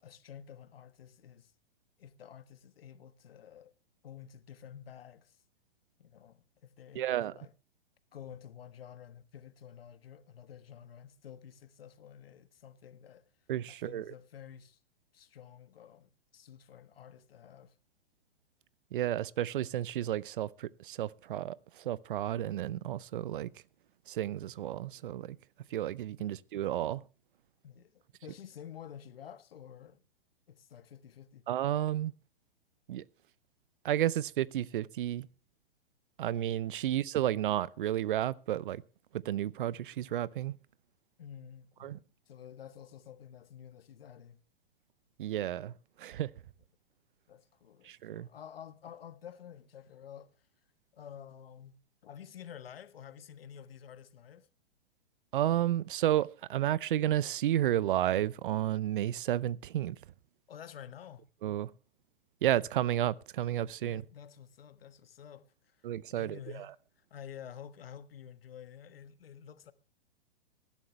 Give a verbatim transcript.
a strength of an artist is if the artist is able to go into different bags, you know, if they're able to Yeah. like go into one genre and then pivot to another dr- another genre and still be successful in it. It's something that For I feel is sure. a very s- strong um, suit for an artist to have. Yeah, especially since she's like self self pro self prod and then also like sings as well. So like I feel like if you can just do it all. Yeah. Does she sing more than she raps, or it's like fifty-fifty? Um, yeah, I guess it's fifty fifty. I mean, she used to like not really rap, but like with the new project she's rapping Mm. more. So that's also something that's new that she's adding. Yeah. That's cool. That's cool. Sure. I'll I'll I'll I'll definitely check her out. Um, have you seen her live, or have you seen any of these artists live? Um, so I'm actually gonna see her live on May seventeenth. Oh, that's right now. Oh, yeah, it's coming up. It's coming up soon. That that's what's up. That's what's up. Really excited. Anyway, yeah. I uh, hope I hope you enjoy it. It, it looks like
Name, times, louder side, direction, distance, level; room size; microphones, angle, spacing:
voice 1, 0.0-1.5 2.0-3.7 4.0-5.4 6.0-7.5 8.1-13.3 13.7-14.8 15.1-17.7 26.2-26.3 27.6-30.0 30.5-31.4 41.2-44.4 47.3-50.3 50.9-51.8 52.0-54.5 60.5-61.2 63.8-65.5 66.1-66.7 67.1-69.7, left 9 dB, 70° left, 1.3 m, -50 dB
voice 2, 6.9-7.4 13.5-14.1 18.9-23.5 24.1-25.4 25.7-27.0 31.5-32.1 32.9-33.0 33.8-35.3 36.2-38.8 39.1-40.5 41.8-42.0 45.2-46.3 47.8-48.3 55.3-60.0 61.4-61.7 62.4-64.0 65.8-66.7, right 12 dB, 60° right, 0.7 m, -32 dB
20.0 x 12.0 x 3.2 m
figure-of-eight pair, 115°, 31 cm